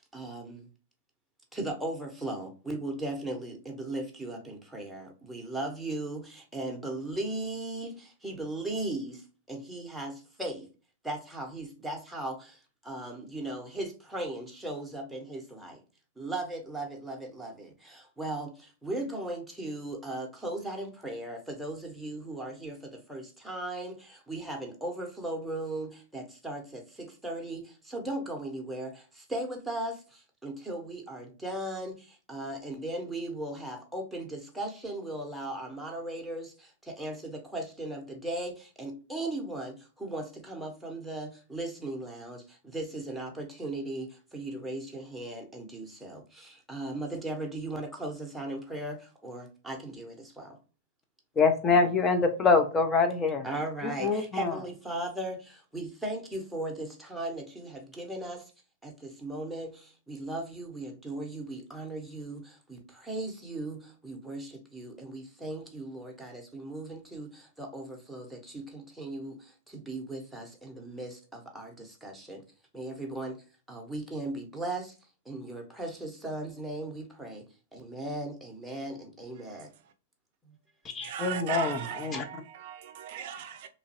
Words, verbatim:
um, to the overflow, we will definitely lift you up in prayer. We love you and believe. He believes and he has faith. That's how he's, that's how, um, you know, his praying shows up in his life. Love it, love it, love it, love it. Well, we're going to uh, close out in prayer. For those of you who are here for the first time, we have an overflow room that starts at six thirty. So don't go anywhere. Stay with us until we are done, uh, and then we will have open discussion. We'll allow our moderators to answer the question of the day, and anyone who wants to come up from the listening lounge, this is an opportunity for you to raise your hand and do so. Uh, Mother Deborah, do you want to close us out in prayer, or I can do it as well? Yes, ma'am. You're in the flow. Go right ahead. All right. Mm-hmm. Heavenly Father, we thank you for this time that you have given us at this moment. We love you. We adore you. We honor you. We praise you. We worship you. And we thank you, Lord God, as we move into the overflow, that you continue to be with us in the midst of our discussion. May everyone uh, weekend be blessed. In your precious Son's name we pray. Amen, amen, and amen. Amen. Amen.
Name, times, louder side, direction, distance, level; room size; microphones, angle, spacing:
voice 1, 0.1-0.7 1.5-10.7 11.0-15.8 16.2-50.6 53.4-58.5 58.8-72.4 72.7-74.9 75.2-79.7, right 1 dB, ahead, 0.9 m, -37 dB
voice 2, 51.4-53.5 53.8-54.5 80.9-82.3, left 4 dB, 20° left, 0.5 m, -25 dB
voice 3, 81.0-83.7, right 8 dB, 60° right, 0.4 m, -37 dB
3.0 x 2.3 x 2.8 m
hypercardioid pair, 120°, 0 cm